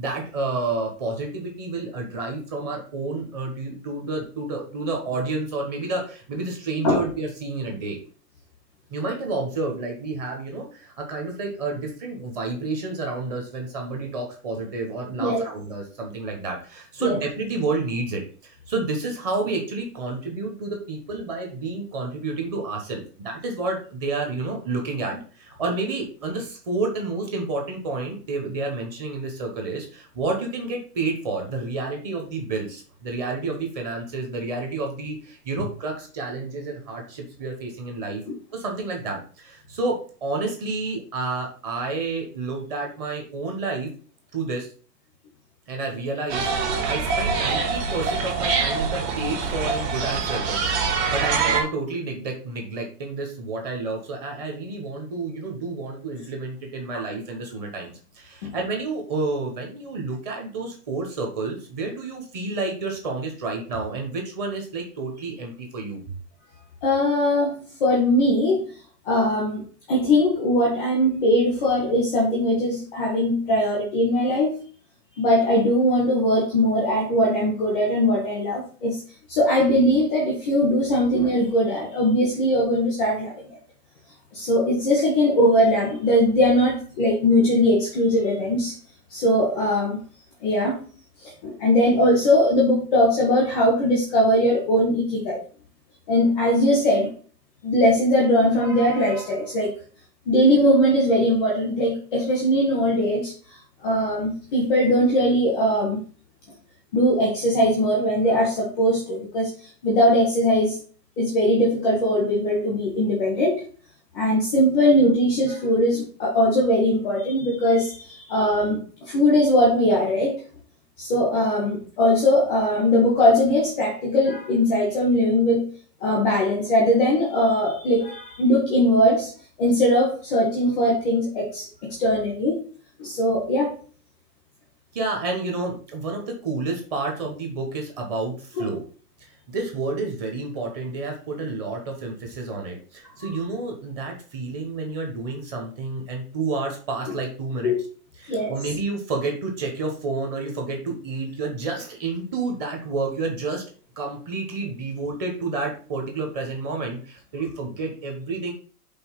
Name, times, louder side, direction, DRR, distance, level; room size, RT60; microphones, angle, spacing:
voice 1, 0.0-8.0 8.9-38.2 38.5-43.9 44.3-44.7 45.7-66.0 134.9-138.8 139.5-147.7 148.2-153.6 154.0-158.5, right 3 dB, 25° right, 1 dB, 1.0 m, -30 dB
sound 1, 46.3-51.6, right 5 dB, 45° right, 1.7 m, -24 dB
voice 2, 66.8-68.7 69.0-74.6 75.2-79.0 79.3-83.5 84.3-88.7 89.1-90.0 90.4-90.7 91.2-95.4 96.1-97.1 97.6-99.8 100.3-103.3 103.8-106.0 106.9-110.8 111.2-113.6 114.1-120.3 121.0-125.7 126.0-129.3 129.6-132.6 133.0-133.7 147.6-147.8 148.3-148.5, left 1 dB, ahead, -4 dB, 0.4 m, -20 dB
5.4 x 3.8 x 5.7 m, 0.41 s
hypercardioid pair, 170°, 48 cm